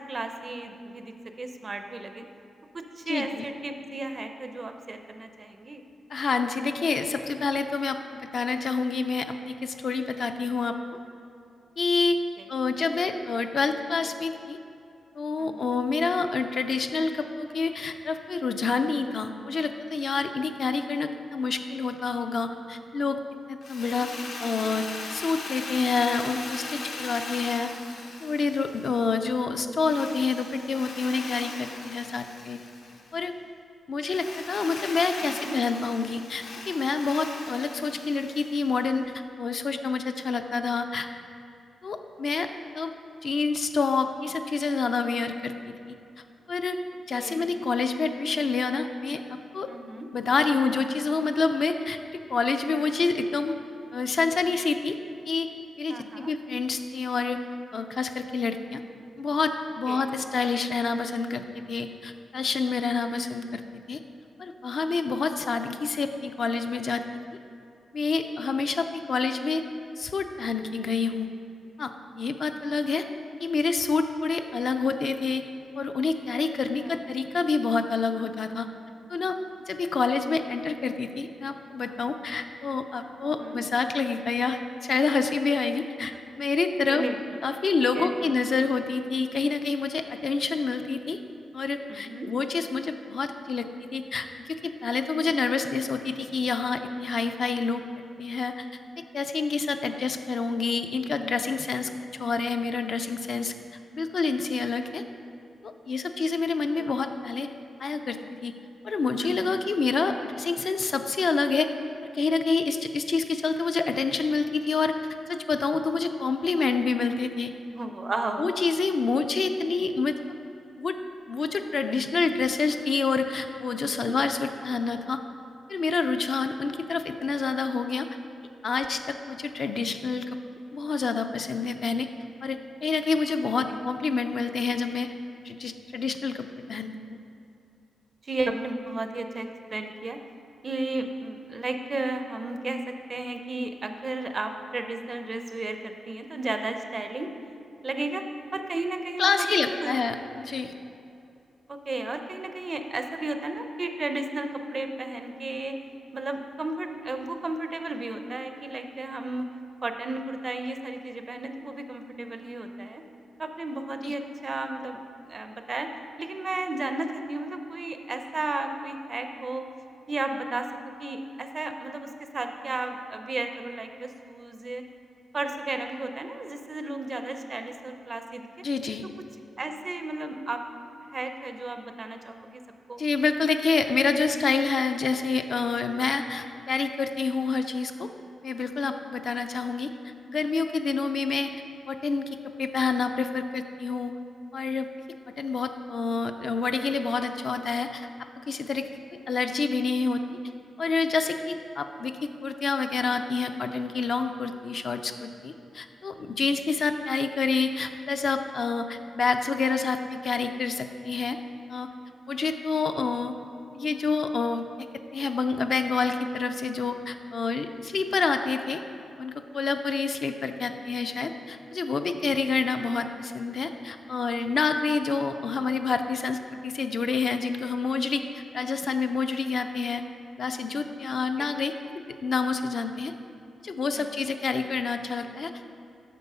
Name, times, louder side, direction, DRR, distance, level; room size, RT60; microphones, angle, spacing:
voice 1, 0.0-2.2 2.7-5.8 15.4-15.7 35.3-35.6 47.2-47.6 49.7-50.1 55.9-56.3 59.9-60.0 76.8-77.0 83.2-83.6 86.8-87.2 87.6-88.3 91.9-92.3 106.8-106.9 109.2-109.5 117.7-118.5 124.0-124.1 133.7-133.8 138.2-140.2 140.6-147.3 147.8-148.2 148.5-149.5 149.8-150.0 151.7-155.8 156.1-159.5 159.8-163.0 163.4-165.0 165.2-165.9 166.2-169.6 170.1-174.8 175.3-178.5 179.6-180.6 181.1-182.6 182.9-183.0 231.4-231.5 233.9-234.3, right 2 dB, 35° right, 6 dB, 0.5 m, -34 dB
voice 2, 3.1-3.4 6.1-10.8 11.8-12.2 12.5-14.6 15.1-23.2 23.5-24.1 24.4-27.8 28.2-32.6 33.1-33.3 33.9-39.0 39.4-41.1 41.8-42.5 42.7-42.9 43.2-45.9 46.5-46.8 47.1-49.7 50.1-52.0 52.3-53.5 53.9-55.0 55.3-55.5 55.8-57.4 57.7-58.8 59.2-63.6 63.9-64.0 64.4-67.0 67.9-69.6 70.0-71.3 71.8-73.0 73.4-75.4 75.7-78.7 79.1-79.4 79.7-87.0 87.4-91.2 91.5-97.8 98.2-98.7 99.1-101.9 102.2-103.5 103.9-105.0 105.6-107.5 107.8-108.5 108.8-111.7 112.1-115.0 115.3-117.5 118.4-120.4 120.8-121.0 121.3-125.2 125.7-128.1 128.6-130.4 130.7-132.1 132.4-135.1 135.4-137.2 149.2-150.7 164.0-164.1 178.6-179.0 183.0-188.1 188.4-189.9 190.3-191.5 191.9-194.1 194.5-194.9 195.4-198.1 198.4-198.9 199.1-200.2 200.8-202.2 202.4-211.4 211.7-211.9 212.3-213.4 213.7-214.7 215.1-218.8 219.2-230.0 230.4-231.7 232.2-233.1 233.6-235.5, left 4 dB, 50° left, 7 dB, 0.5 m, -28 dB
Drill, 23.6-29.1 29.8-33.1 34.1-38.9, left 3 dB, 75° left, 0.9 m, -39 dB
8.3 x 6.7 x 5.5 m, 2.6 s
wide cardioid pair, 155°, 0 cm